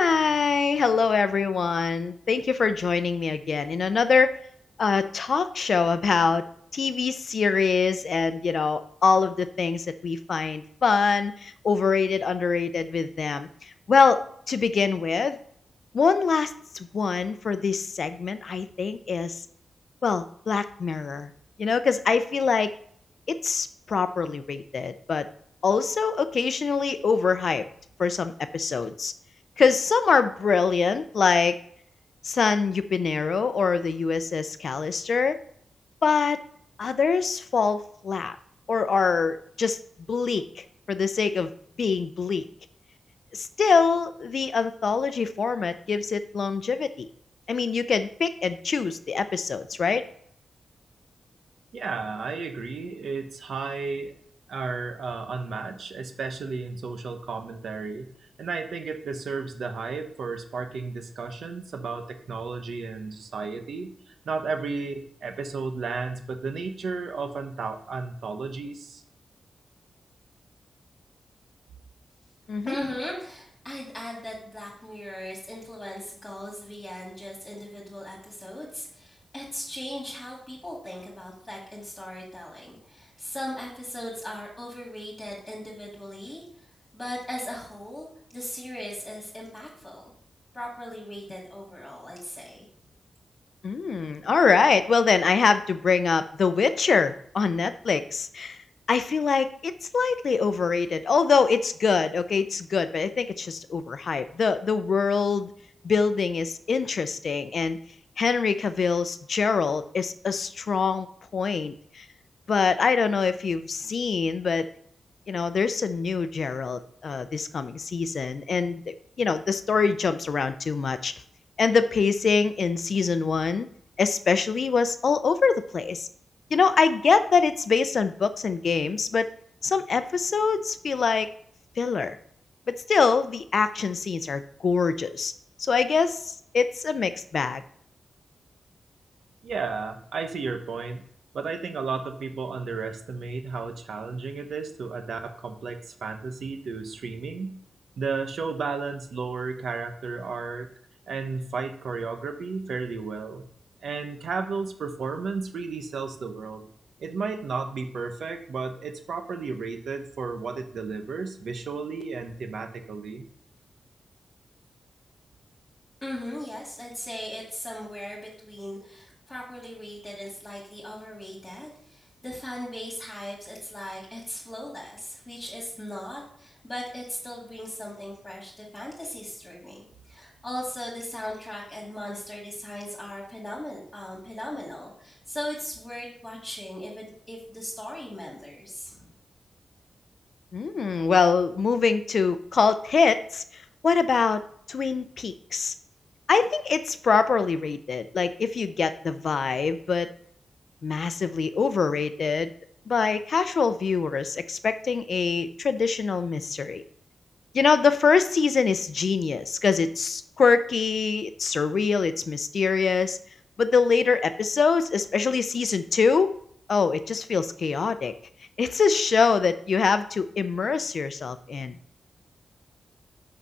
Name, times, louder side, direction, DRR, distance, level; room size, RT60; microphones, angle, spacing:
voice 1, 0.0-4.4 4.8-6.5 6.7-13.5 13.9-15.4 15.9-19.4 20.0-21.3 21.6-22.7 23.3-25.3 25.6-27.6 28.0-29.1 29.6-31.6 32.2-35.4 36.0-36.4 36.8-38.4 38.7-39.8 40.1-41.5 41.8-42.5 43.3-47.1 47.5-50.1 72.5-72.8 93.6-98.6 98.9-105.5 105.8-107.8 108.2-111.1 111.3-112.1 112.5-114.7 115.3-121.1 121.6-123.7 124.0-126.1 126.5-129.3 129.6-131.3 131.8-132.2 132.7-135.3 135.7-137.6 190.5-195.7 196.3-200.1 200.8-202.5 202.9-206.8 207.5-213.2 213.6-216.4 216.7-218.1 218.6-221.8, left 5 dB, 60° left, 12 dB, 0.5 m, -24 dB
voice 2, 51.7-54.1 54.5-58.1 58.4-69.0 139.4-141.0 141.3-147.6 148.0-150.7 151.1-153.5 153.8-156.6 157.0-163.2, right 4 dB, 75° right, 7 dB, 0.9 m, -33 dB
voice 3, 72.6-86.7 86.9-88.1 88.3-90.1 90.5-92.7 166.0-179.8 180.1-189.1, left 1 dB, 15° left, -3 dB, 2.0 m, -38 dB
6.1 x 5.6 x 5.5 m, 0.66 s
wide cardioid pair, 150°, 0 cm